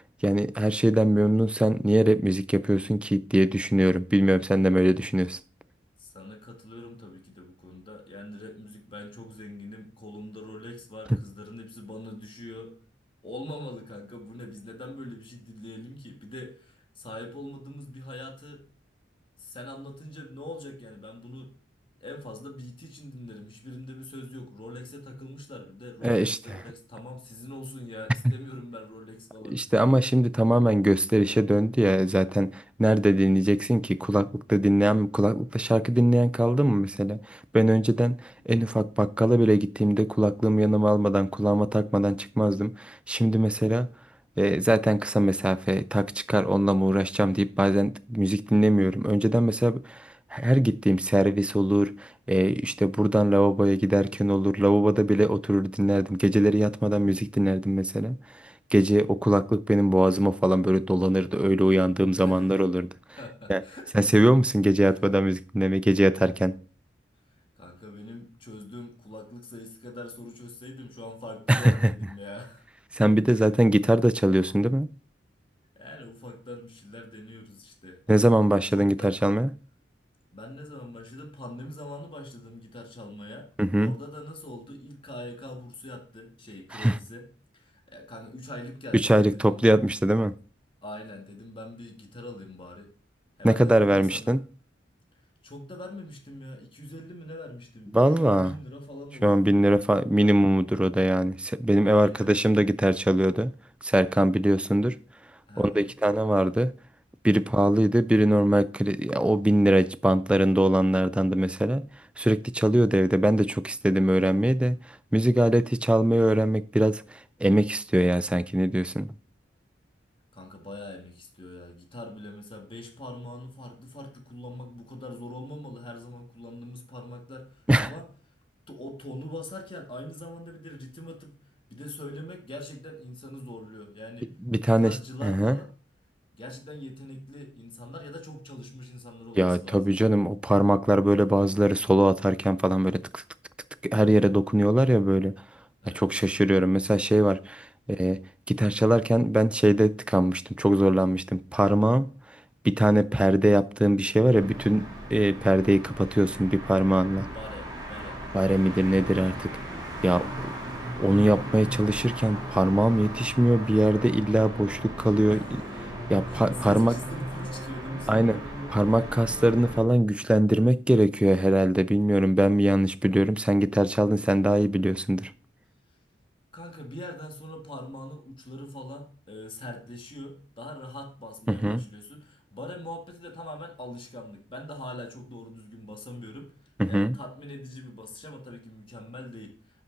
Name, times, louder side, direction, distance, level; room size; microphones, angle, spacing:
voice 1, 0.2-5.4 26.0-26.4 29.5-43.9 44.4-50.0 50.3-58.2 58.7-62.9 63.5-63.6 63.9-66.6 71.5-71.7 72.9-74.9 78.1-79.5 83.6-83.9 86.7-86.9 88.9-90.4 93.4-94.4 97.9-98.5 99.2-103.5 103.8-105.0 105.6-106.7 107.2-111.9 112.2-114.8 115.1-117.0 117.4-119.1 127.7-127.9 134.5-135.0 135.2-135.6 139.4-143.2 143.8-145.3 145.9-148.2 148.5-152.1 152.6-157.3 158.3-159.5 160.0-160.3 161.0-165.4 166.1-166.9 168.1-168.4 168.7-175.3 181.5-181.8 186.8-187.1, right 1 dB, 5° right, 0.3 m, -22 dB
voice 2, 6.0-12.7 13.2-18.6 19.4-21.5 22.0-29.7 62.2-62.5 63.2-63.9 64.8-64.9 67.6-72.6 73.3-73.5 75.8-78.4 78.7-79.1 80.3-83.5 83.8-87.3 87.5-89.6 90.8-92.9 93.4-94.4 95.4-99.7 100.1-100.6 101.8-102.3 105.5-105.9 120.3-128.1 128.7-131.4 131.7-134.3 134.6-135.7 136.3-139.9 145.8-146.2 157.3-158.2 159.9-160.4 165.3-168.4 176.5-186.5 186.9-189.8, left 1 dB, 30° left, 1.8 m, -42 dB
sound 1, 154.3-169.8, right 1 dB, 20° right, 2.3 m, -36 dB
11.0 x 5.6 x 3.8 m
head